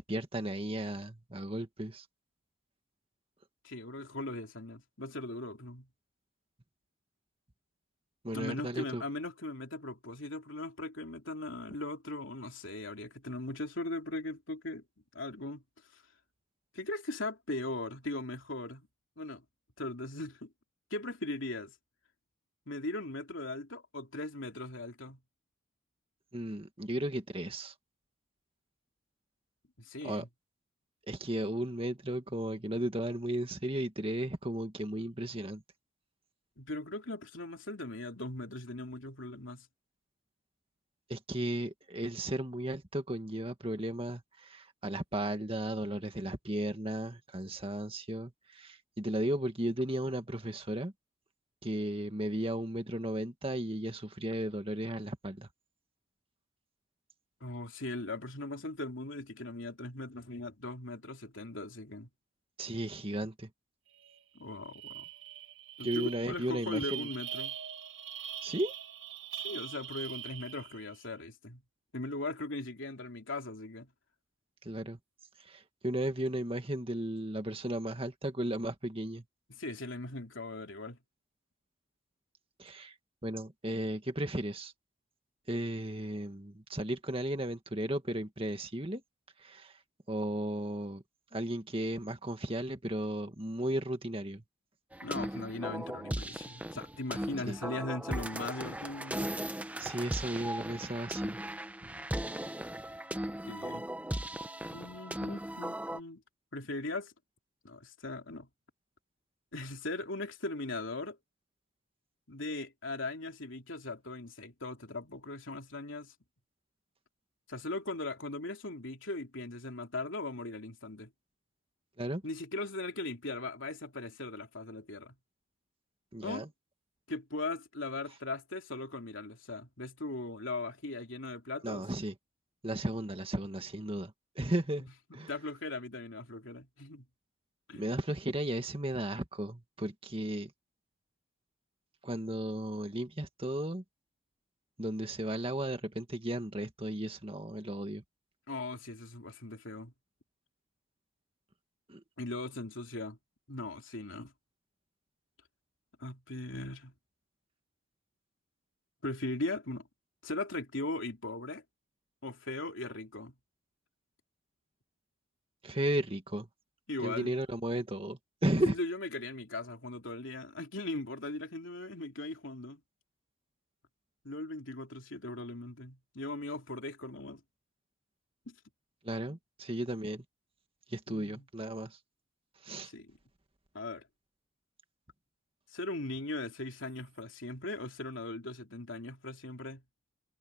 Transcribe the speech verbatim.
despiertan ahí a, a golpes. Sí, bro, con los diez años. Va a ser duro, bro. Bueno, a, a, ver, menos que me, a menos que me meta a propósito problemas para que me metan al otro, no sé, habría que tener mucha suerte para que toque algo. ¿Qué crees que sea peor? Digo, mejor. Bueno, ¿qué preferirías? ¿Medir un metro de alto o tres metros de alto? Mm, yo creo que tres. Sí. O, es que un metro como que no te toman muy en serio y tres como que muy impresionante. Pero creo que la persona más alta medía dos metros y tenía muchos problemas. Es que el ser muy alto conlleva problemas a la espalda, dolores de las piernas, cansancio. Y te lo digo porque yo tenía una profesora que medía un metro noventa y ella sufría de dolores a la espalda. Oh, sí, el- la persona más alta del mundo dice que no medía tres metros, medía dos metros setenta, así que... Sí, es gigante. Wow, wow. Yo vi Yo una vez igual vi una escojo el de un imagen. metro. ¿Sí? Sí, o sea, pruebe con tres metros que voy a hacer, ¿viste? En primer lugar, creo que ni siquiera entra en mi casa, así que... Claro. Yo una vez vi una imagen de la persona más alta con la más pequeña. Sí, sí, la imagen que acabo de ver igual. Bueno, eh, ¿qué prefieres? Eh, ¿salir con alguien aventurero pero impredecible? ¿O alguien que es más confiable pero muy rutinario? No, con alguien aventurero impredecible. O sea, ¿te imaginas? Las Sí, salidas deben ser lo más divertido. sí, eso mismo lo pensaba así. Mm, ¿Preferirías... No, está... No. ¿Ser un exterminador de arañas y bichos, o sea, todo insecto, tetrapo, creo que se llaman las arañas? O sea, solo cuando, la- cuando miras un bicho y pienses en matarlo, va a morir al instante. Claro, Ni siquiera vas a tener que limpiar, va, va a desaparecer de la faz de la tierra. O ya. que puedas lavar trastes solo con mirarlo. O sea, ves tu lavavajillas lleno de No, platos. sí. La segunda, la segunda, sin duda. Te da flojera, a mí también me da flojera. Me da flojera y a veces me da asco, porque cuando limpias todo, donde se va el agua, de repente quedan restos y eso no, me lo odio. Oh, sí, eso es bastante feo. Y luego se ensucia. No, sí, no. A ver. Preferiría, bueno, ser atractivo y pobre o feo y rico. Feo y rico. El Igual. dinero lo mueve todo. Si yo me quedaría en mi casa jugando todo el día. ¿A quién le importa si la gente me ve? Me quedo ahí jugando. LOL veinticuatro siete probablemente. Llevo amigos por Discord nomás. Claro, sí, yo también. Y estudio, nada más. Sí. A ver. ¿Ser un niño de seis años para siempre o ser un adulto de setenta años para siempre?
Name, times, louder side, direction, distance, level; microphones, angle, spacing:
voice 1, 0.0-2.1 8.2-9.0 26.3-27.7 30.0-30.2 31.1-35.6 41.1-50.9 51.6-55.5 62.6-63.5 65.8-67.1 68.4-68.7 74.6-75.0 75.4-79.2 82.6-82.9 83.2-84.7 85.5-89.0 89.4-89.7 90.1-91.0 91.3-94.4 97.5-97.6 99.8-101.4 122.0-122.2 126.1-126.5 131.6-132.1 132.6-135.3 137.8-140.5 142.0-143.8 144.8-148.0 151.9-152.0 165.6-166.5 167.0-168.7 179.0-180.2 180.9-182.0 182.6-182.9, right 1 dB, 25° right, 1.9 m, -35 dB
voice 2, 3.6-5.9 8.3-14.8 15.1-15.6 15.9-16.0 16.7-18.8 19.2-19.4 19.8-20.5 20.9-21.7 22.7-25.2 29.8-30.3 36.6-39.7 57.4-62.1 64.4-65.1 65.8-67.5 69.3-71.6 71.9-73.9 79.5-81.0 95.0-99.3 103.5-103.8 104.7-106.2 106.5-107.1 107.6-108.5 109.5-111.2 112.3-116.1 117.5-121.1 122.2-125.1 126.2-126.5 127.1-131.8 135.2-137.1 137.7-137.9 148.5-149.9 152.2-153.2 153.5-154.3 156.0-156.9 159.0-159.9 160.2-161.6 162.2-163.3 166.9-167.3 168.6-172.8 174.2-177.4 178.5-178.6 179.3-179.4 181.1-181.4 182.9-183.2 183.7-184.0 185.7-189.8, left 2 dB, 70° left, 3.0 m, -39 dB
sound 1, 64.0-64.2 64.5-70.9, right 9 dB, 75° right, 4.3 m, -42 dB
sound 2, 94.9-106.0, right 1 dB, 5° right, 0.7 m, -38 dB
head